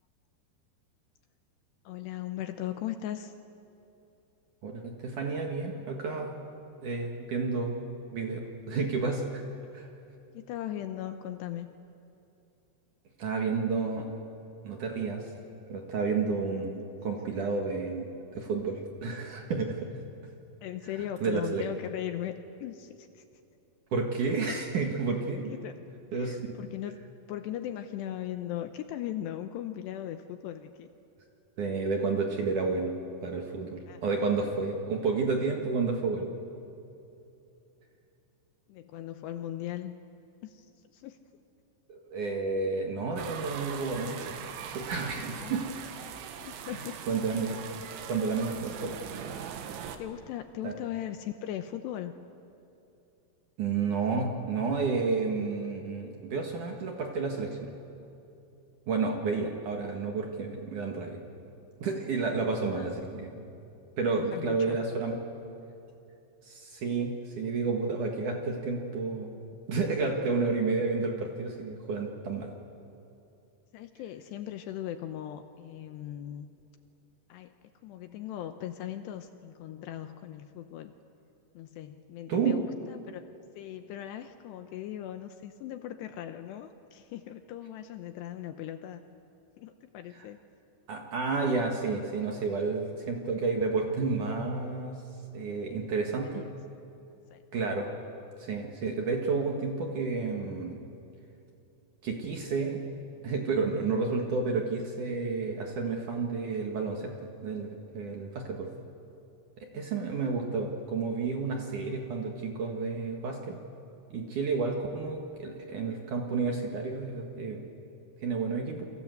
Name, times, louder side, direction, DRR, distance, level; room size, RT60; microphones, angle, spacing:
voice 1, 1.8-3.3 10.3-11.7 16.9-17.0 20.6-23.2 25.5-25.8 26.2-27.0 27.3-30.9 33.9-34.1 38.7-39.9 40.4-41.3 45.4-45.6 46.4-47.0 50.0-52.1 62.8-62.9 64.2-64.8 73.7-76.5 77.3-80.9 81.5-83.3 83.6-89.0 89.6-90.4 96.1-96.6 97.3-97.4 109.7-109.9 111.8-112.0, left 11 dB, 75° left, 8 dB, 2.7 m, -39 dB
voice 2, 4.6-6.4 6.8-7.8 8.1-9.4 9.7-9.9 13.2-14.1 14.6-15.3 15.7-19.9 21.2-21.6 23.9-25.5 26.1-26.5 31.6-33.0 33.2-36.3 41.9-44.3 44.7-45.6 47.1-47.6 48.1-48.9 50.6-50.7 53.6-57.7 58.9-61.2 61.8-63.4 64.0-65.2 66.4-69.3 69.7-72.5 82.3-82.6 90.9-95.0 95.3-96.4 97.5-97.9 98.4-100.9 102.0-102.8 103.2-107.1 107.4-108.7 109.6-113.6 114.1-117.7 118.2-118.9, right 4 dB, 55° right, 2 dB, 2.6 m, -31 dB
sound 1, 43.2-50.0, right 8 dB, 80° right, 4.0 m, -41 dB
29.0 x 24.0 x 7.9 m, 2.8 s
omnidirectional pair, 5.5 m